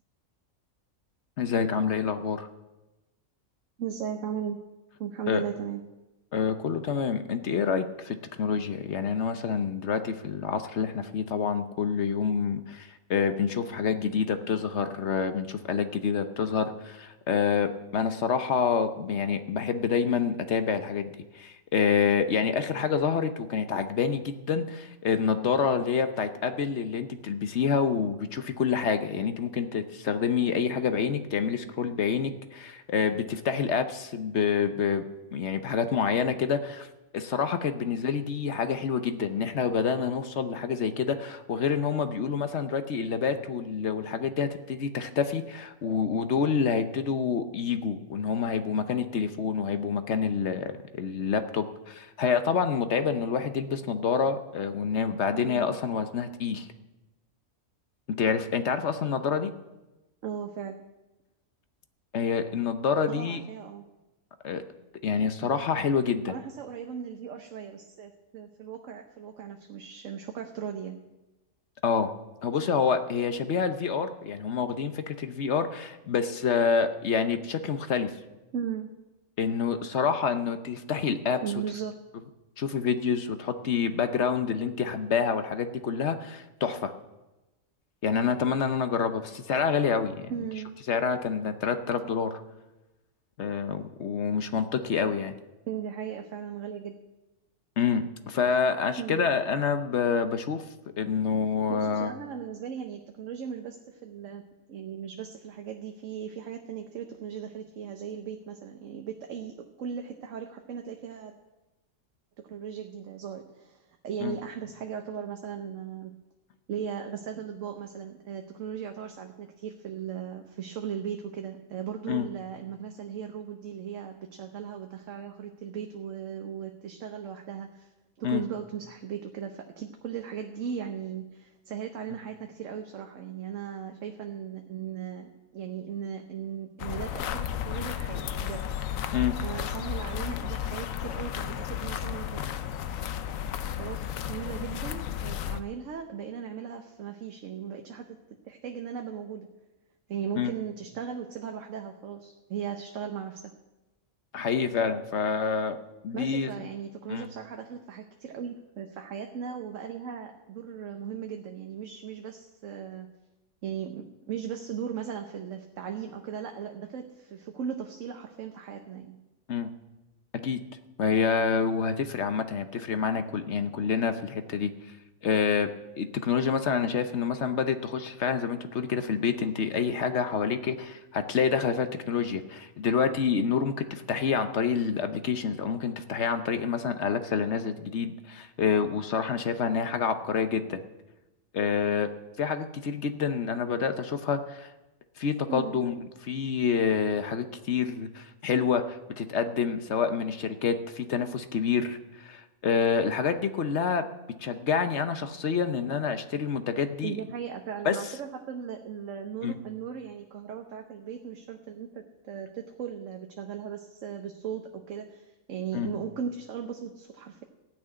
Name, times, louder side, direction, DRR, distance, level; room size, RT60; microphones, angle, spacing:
voice 1, 1.4-2.5 5.3-5.4 6.3-35.0 35.3-36.9 37.1-56.7 58.1-59.5 62.1-63.4 64.4-64.6 65.0-66.3 71.8-72.1 72.4-78.1 79.4-81.4 82.6-86.9 88.0-90.3 90.9-92.4 93.4-95.3 97.8-100.6 101.0-102.1 114.2-114.4 122.1-122.3 128.2-128.4 139.1-139.4 150.4-150.5 154.3-155.8 156.0-156.5 157.1-157.3 169.5-169.7 170.4-170.6 171.0-174.7 175.2-175.7 175.9-190.8 191.5-192.1 192.4-194.7 195.2-195.9 196.2-204.1 204.4-207.1 207.8-208.0 209.4-209.6 215.7-215.9, left 6 dB, 60° left, 9 dB, 1.1 m, -27 dB
voice 2, 3.8-4.6 5.0-5.8 55.4-55.7 60.2-60.8 63.1-63.8 66.3-71.0 78.5-78.9 81.4-82.0 90.3-90.8 95.7-97.0 99.0-99.3 101.7-104.4 104.7-111.4 112.4-116.1 116.7-127.9 128.2-138.7 139.4-142.4 143.8-144.0 144.3-148.1 148.4-149.5 150.1-153.5 156.1-163.1 163.6-169.2 195.5-195.8 207.0-217.4, right 8 dB, 75° right, 4 dB, 1.2 m, -37 dB
sound 1, 136.8-145.6, left 10 dB, 85° left, 1.1 m, -33 dB
14.5 x 6.2 x 9.3 m, 1.0 s
omnidirectional pair, 1.4 m